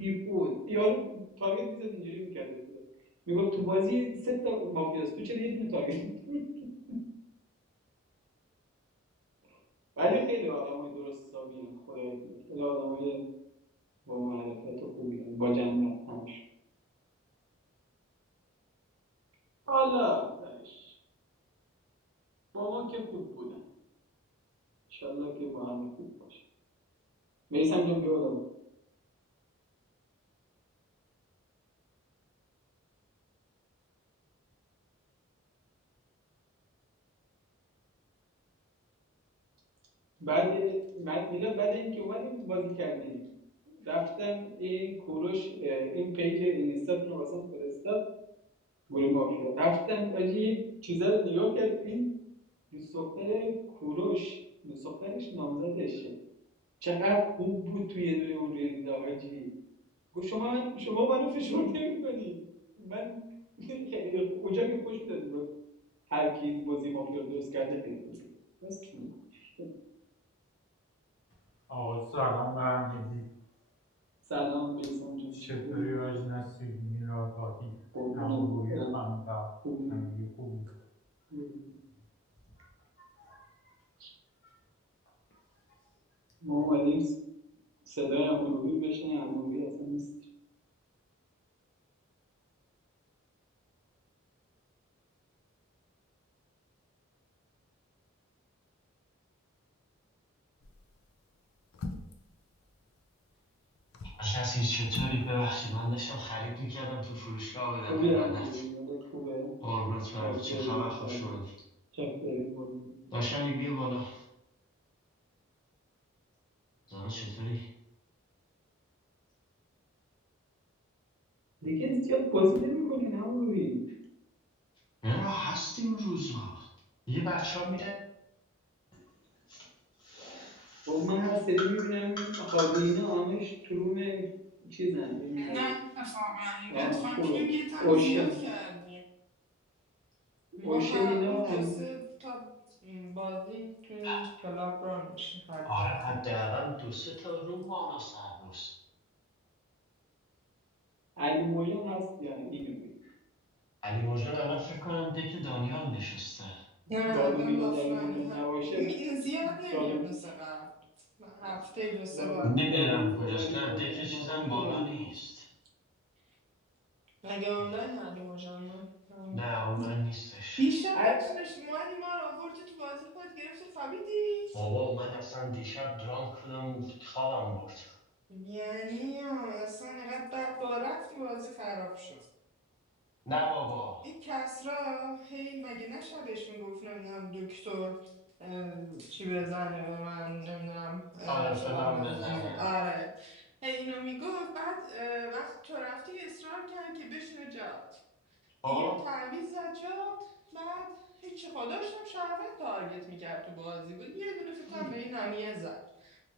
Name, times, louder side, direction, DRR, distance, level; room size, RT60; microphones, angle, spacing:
voice 1, 0.0-2.8 3.3-6.4 6.9-7.0 10.0-12.1 12.5-13.2 14.1-16.4 19.7-20.9 22.5-23.6 24.9-26.1 27.5-28.4 40.2-43.3 43.7-48.0 48.9-52.1 52.7-53.5 53.8-54.4 54.6-54.7 55.0-56.1 56.8-59.5 60.1-62.4 62.8-63.2 63.6-65.4 66.1-68.3 68.6-69.1 69.4-69.7 74.3-75.4 75.6-75.9 77.9-78.4 78.7-78.9 79.6-80.0 81.3-81.6 84.0-84.1 86.4-87.0 87.9-90.0 107.9-109.5 110.2-111.3 112.0-112.9 121.6-123.8 130.9-134.2 134.7-135.7 136.7-137.5 137.8-138.4 140.6-141.8 151.2-152.9 157.1-158.8 159.7-160.1 162.1-165.0 170.9-171.3, equal, 80° right, -1 dB, 0.9 m, -31 dB
voice 2, 71.7-73.2 75.3-77.7 78.1-79.5 79.9-80.6 83.0-83.5, equal, 50° left, -1 dB, 0.7 m, -35 dB
sound 1, 100.6-100.9 101.7-102.3 103.8-104.3 104.9-105.3 105.5-105.6, left 2 dB, 75° left, 0.4 m, -39 dB
voice 3, 104.1-108.4 109.6-111.5 113.1-114.2 116.9-117.7 125.0-126.7 127.1-127.9 128.9-129.0 129.5-129.6 130.0-130.9 144.0-144.2 145.6-148.7 153.8-156.6 162.4-165.4 168.7-168.8 169.3-170.6 174.5-177.9 183.3-184.0 191.3-192.6 198.6-199.0 204.7-204.9, equal, 20° left, -5 dB, 0.9 m, -34 dB
voice 4, 135.3-139.0 140.6-142.5 142.8-146.2 156.9-160.7 161.2-162.7 167.2-169.4 169.8-169.9 170.6-174.5 178.3-182.3 184.0-188.1 188.4-198.0 198.7-200.9 201.2-206.2, right 1 dB, 30° right, -1 dB, 0.4 m, -37 dB
2.9 x 2.6 x 2.9 m, 0.80 s
head